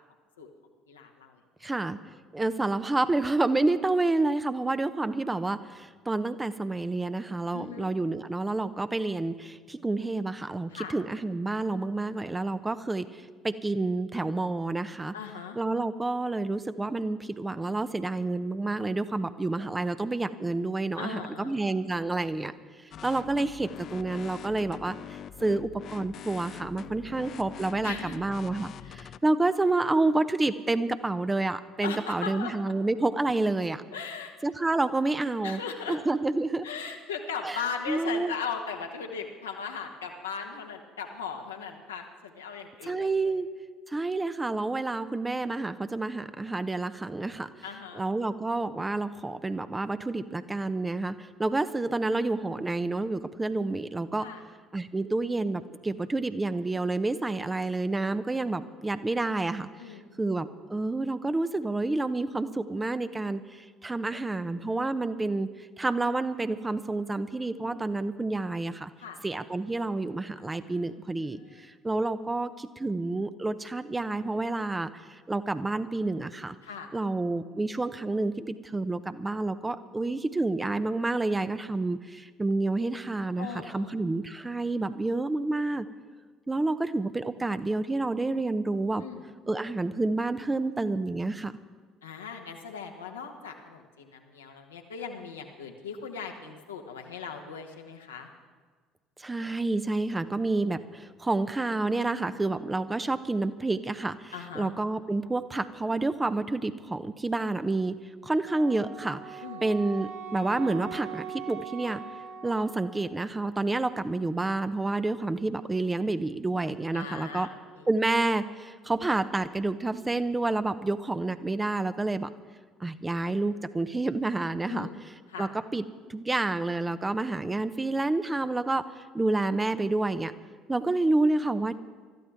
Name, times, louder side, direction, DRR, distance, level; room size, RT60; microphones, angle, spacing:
voice 1, 0.9-1.7 7.5-7.9 10.7-10.9 15.1-15.6 21.0-21.6 27.8-28.3 28.8-28.9 31.8-32.5 33.9-34.3 35.4-36.0 36.6-43.3 47.6-48.1 54.2-54.4 59.8-60.2 69.0-69.2 70.3-70.8 71.1-71.6 76.6-76.9 83.4-84.0 89.0-89.2 92.0-98.3 104.3-104.7 109.4-109.6 116.9-117.9 124.7-125.0 125.3-125.5, left 6 dB, 75° left, 3 dB, 1.3 m, -38 dB
voice 2, 1.6-2.0 2.3-15.1 15.6-22.5 23.0-33.8 34.4-35.6 35.9-36.7 37.4-37.6 37.9-38.4 42.9-43.5 43.9-47.5 47.9-54.3 54.7-68.9 69.2-76.6 76.9-85.9 86.5-89.1 89.5-91.5 99.2-108.0 108.2-112.0 112.4-117.5 117.9-122.3 122.8-124.9 125.4-125.8 126.1-130.3 130.7-131.8, right 2 dB, 15° right, 12 dB, 0.7 m, -29 dB
sound 1, 22.9-29.2, left 10 dB, 45° left, 0.4 m, -44 dB
Wind instrument woodwind instrument, 108.4-113.2, right 7 dB, 75° right, 2.3 m, -41 dB
24.0 x 13.5 x 3.5 m, 1.5 s
figure-of-eight pair, 55°, 0 cm